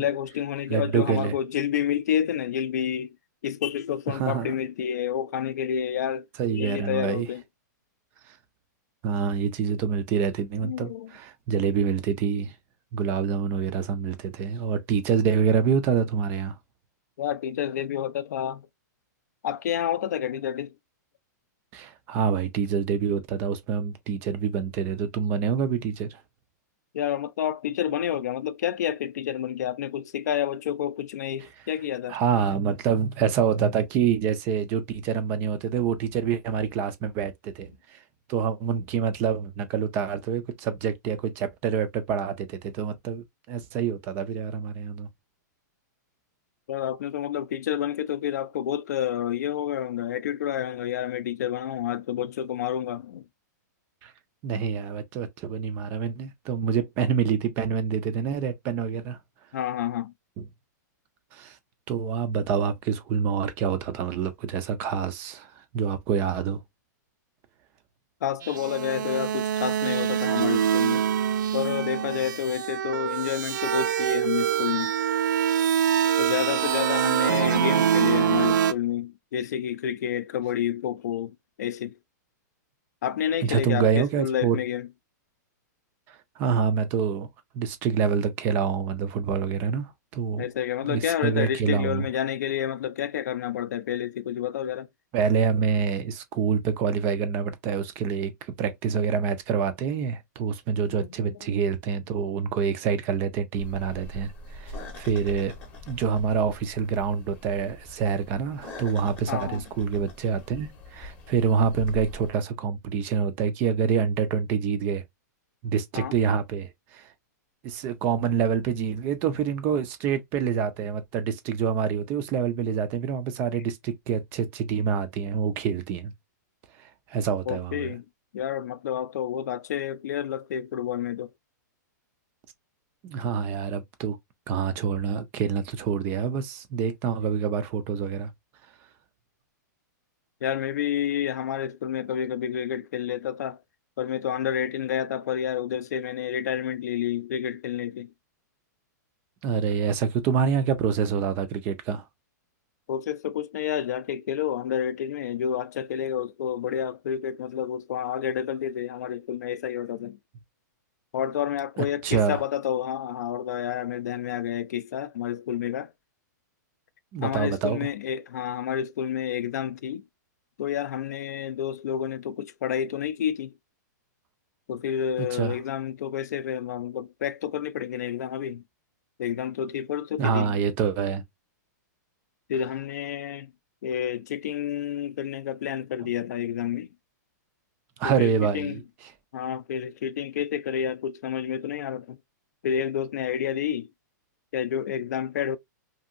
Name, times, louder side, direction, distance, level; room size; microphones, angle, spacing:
voice 1, 0.0-3.2 3.4-6.3 6.6-7.4 10.6-11.1 17.2-18.6 19.4-20.7 26.9-32.2 46.7-53.2 59.5-60.1 68.2-71.0 71.5-74.9 76.2-82.0 83.0-84.9 90.4-94.9 100.9-101.5 109.3-109.6 115.9-116.1 127.5-128.0 128.3-131.3 140.4-143.6 144.0-148.1 152.9-160.2 161.1-165.9 167.2-170.0 170.6-173.5 174.7-178.6 179.2-180.5 182.5-183.5 183.8-186.9 188.0-188.8 189.3-192.2 192.6-193.9 194.5-195.6, left 9 dB, 60° left, 0.4 m, -29 dB
voice 2, 0.7-1.3 4.1-4.5 6.4-7.3 8.3-8.4 9.0-12.5 12.9-16.6 21.7-26.2 32.1-38.0 38.3-45.1 54.0-54.1 54.4-59.2 61.3-61.6 61.9-66.6 83.4-84.6 86.1-87.3 87.5-90.5 90.8-92.1 95.1-105.5 105.9-115.0 115.6-117.1 117.6-126.1 126.8-127.9 133.0-134.2 134.5-138.3 149.4-152.0 161.8-162.4 167.1-167.9 175.3-175.5 180.2-181.2 188.0-189.1, right 7 dB, 20° right, 0.3 m, -26 dB
sound 1, 68.4-78.7, right 9 dB, 85° right, 0.4 m, -24 dB
sound 2, 103.5-112.3, left 2 dB, 15° left, 0.7 m, -43 dB
2.7 x 2.6 x 2.4 m
hypercardioid pair, 170°, 10 cm